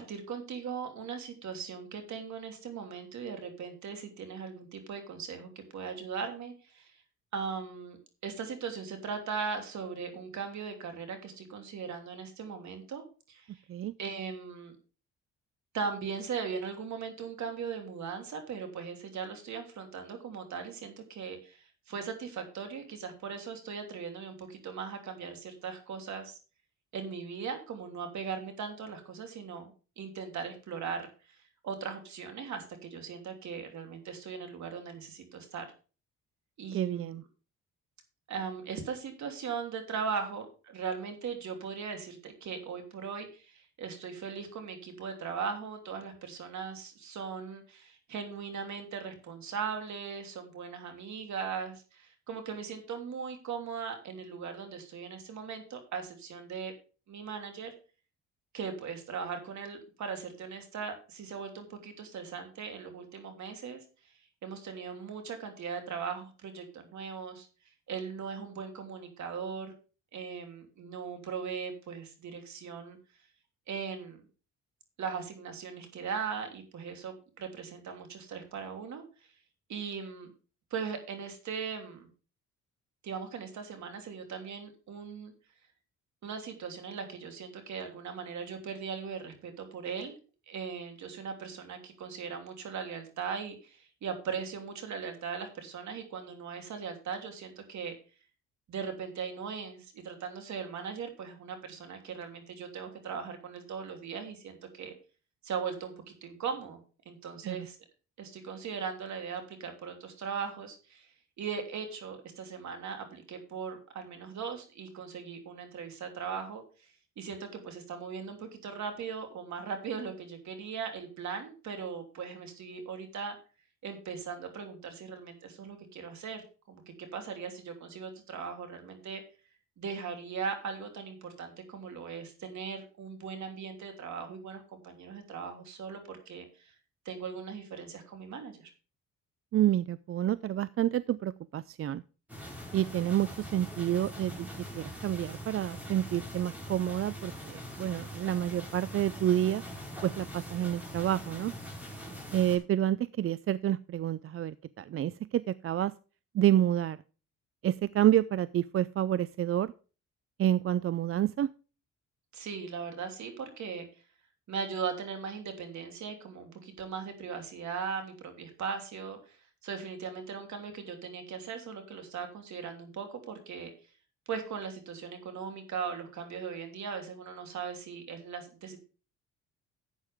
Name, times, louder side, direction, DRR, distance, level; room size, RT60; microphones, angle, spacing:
voice 1, 0.0-7.0 7.3-8.0 8.2-13.6 14.0-14.8 15.7-26.4 26.9-31.1 31.6-35.7 36.6-37.2 38.3-56.7 57.1-57.7 58.5-63.8 64.4-67.5 67.9-69.7 70.1-73.0 73.7-74.2 75.0-79.0 79.7-80.3 80.7-82.1 83.0-85.3 86.2-90.1 90.5-97.9 98.7-104.9 105.4-105.9 106.2-106.8 107.0-107.8 108.2-123.4 123.8-129.2 129.8-136.7 137.0-138.7 162.3-163.8 164.5-169.4 169.6-173.7 174.3-178.8, right 6 dB, 70° right, 6 dB, 3.1 m, -39 dB
voice 2, 36.7-37.2 107.4-107.7 139.5-142.0 142.7-144.5 144.7-149.6 150.0-151.5 152.3-155.9 156.3-157.0 157.6-159.7 160.4-161.5, right 12 dB, 45° right, 18 dB, 0.4 m, -29 dB
sound 1, 142.3-152.6, equal, 5° right, 4.7 m, -43 dB
12.0 x 8.4 x 3.5 m, 0.34 s
cardioid pair, 90°, 30 cm